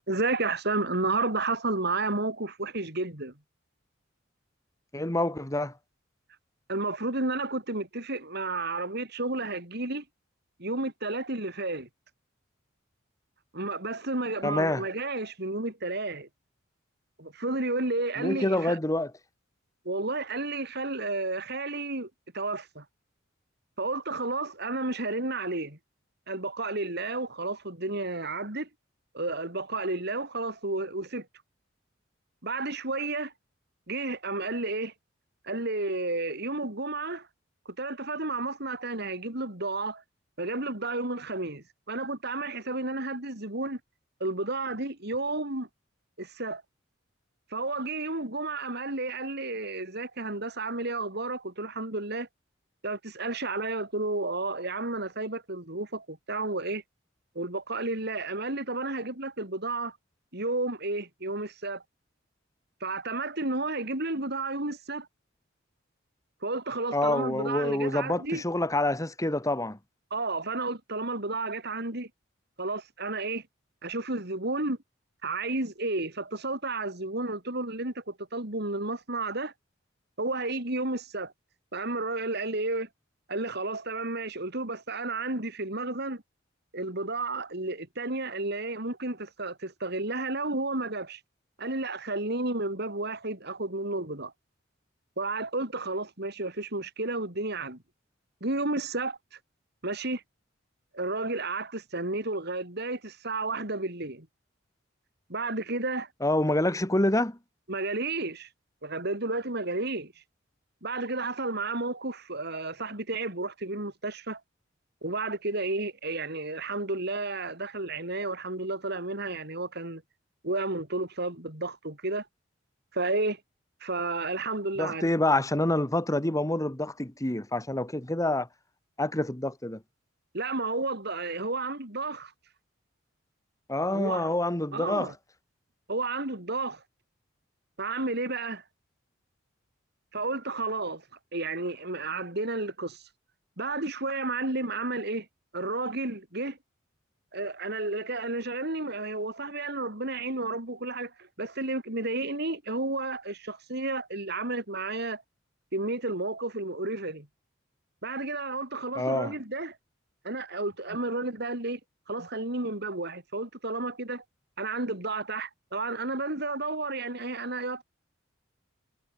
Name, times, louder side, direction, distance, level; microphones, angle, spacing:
voice 1, 0.1-3.3 6.7-10.0 10.6-11.9 13.5-16.3 17.2-18.8 19.8-22.8 23.8-25.8 26.3-28.7 29.1-31.3 32.4-33.3 33.9-34.9 35.4-37.3 37.8-40.0 40.4-43.8 44.2-45.7 46.2-46.6 47.5-52.3 52.8-56.8 57.4-60.0 60.3-61.8 62.8-65.1 66.4-68.4 70.1-72.1 72.6-73.4 73.8-74.8 75.2-79.5 80.2-81.3 81.7-82.9 83.3-86.2 86.7-91.2 91.6-94.3 95.2-97.8 98.4-99.2 99.8-100.2 100.9-104.3 105.3-106.1 107.7-108.5 108.8-110.1 110.8-114.4 115.0-120.0 120.4-122.3 122.9-123.4 123.8-125.1 130.3-132.3 133.9-134.3 134.7-135.1 135.9-136.8 137.8-138.6 140.1-141.0 141.3-143.0 143.6-145.3 145.5-146.6 147.3-155.2 155.7-157.3 158.0-159.8 160.2-161.8 162.1-164.2 164.6-167.8, right 2 dB, 55° right, 5.9 m, -32 dB
voice 2, 4.9-5.8 14.4-14.9 18.2-19.1 66.9-69.8 106.2-107.4 124.8-128.5 129.0-129.8 133.7-135.1 159.0-159.3, left 1 dB, 15° left, 2.2 m, -27 dB
head